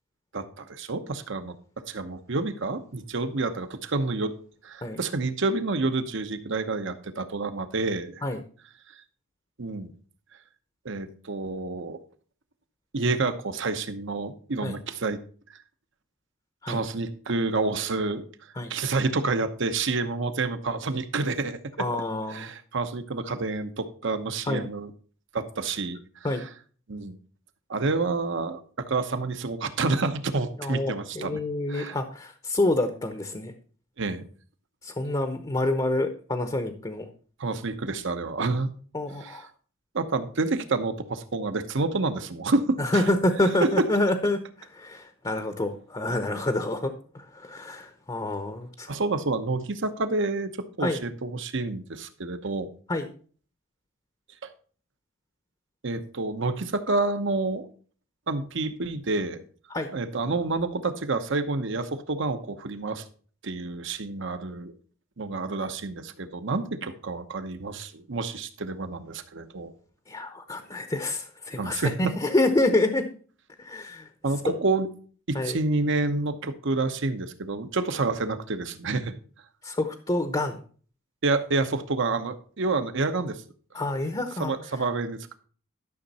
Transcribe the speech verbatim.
だったでしょ確かあの、あ、違う、木曜日か日曜日だったか、どっちかのよ、はい。確か日曜日の夜じゅうじぐらいからやってたドラマで、はい。うん。えっと、家がこう最新のいろんなはい。機材、パナはい。ソニックが推すはい。機材とかやって、シーエム も全部パナソニックで ああ、パナソニックの家電とかの はい。シーエム だったし、はい。うん、あれはあからさまにすごかったなと思って見てまおしたね。ええあ、そうだったんですね。ええ、そんな丸々パナソニックの。パナソニックでした、あれは。ああ。なんか出てきたノートパソコンが別の音なんですもん。なるほど。あーなるほど。ああ、あ、そうだそうだ、乃木坂でちょっと教えはい。てほしいんですけれど、はい。えっと、乃木坂の、あの ピーブイ で、はい。えっと、あの女の子たちが最後にエアソフトガンをこう振り回すっていうシーンがあるのがあるらしいんですけど、なんて曲かわかります？もし知ってればなんですけれど。いや、わかんないです。すいません。なんですけど、あの、こそ、こいち、はい。にねんの曲らしいんですけど、ちょっと探せなくてですね。ソフトガン。エア、エアソフトガン、あの、要はあのエアガンです。あ、エアガン。サバ、サバゲーですか。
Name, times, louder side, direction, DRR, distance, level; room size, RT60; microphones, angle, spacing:
voice 1, 0.3-4.3 4.6-8.2 9.6-9.9 10.8-12.0 12.9-15.2 16.7-18.2 18.7-22.0 22.3-24.9 25.3-26.0 26.4-26.5 26.9-27.2 27.7-31.4 31.7-32.0 34.0-34.2 37.4-38.7 39.2-39.4 39.9-43.0 43.6-43.8 48.9-52.7 54.4-54.5 55.8-57.7 58.3-59.4 59.9-63.0 63.4-64.7 65.2-69.7 71.6-72.1 74.2-74.9 75.3-79.1 81.2-83.4 84.4-85.3, right 3 dB, 65° right, 9 dB, 1.0 m, -28 dB
voice 2, 21.8-22.5 24.5-24.7 26.2-26.4 30.6-33.5 34.8-37.1 38.9-39.5 42.8-44.4 44.7-48.9 50.8-51.0 52.9-53.1 59.7-59.9 70.1-73.1 73.6-74.1 75.3-75.6 79.6-80.6 83.7-84.5, left 2 dB, 20° left, 8 dB, 0.8 m, -27 dB
12.0 x 6.5 x 4.2 m, 0.43 s
head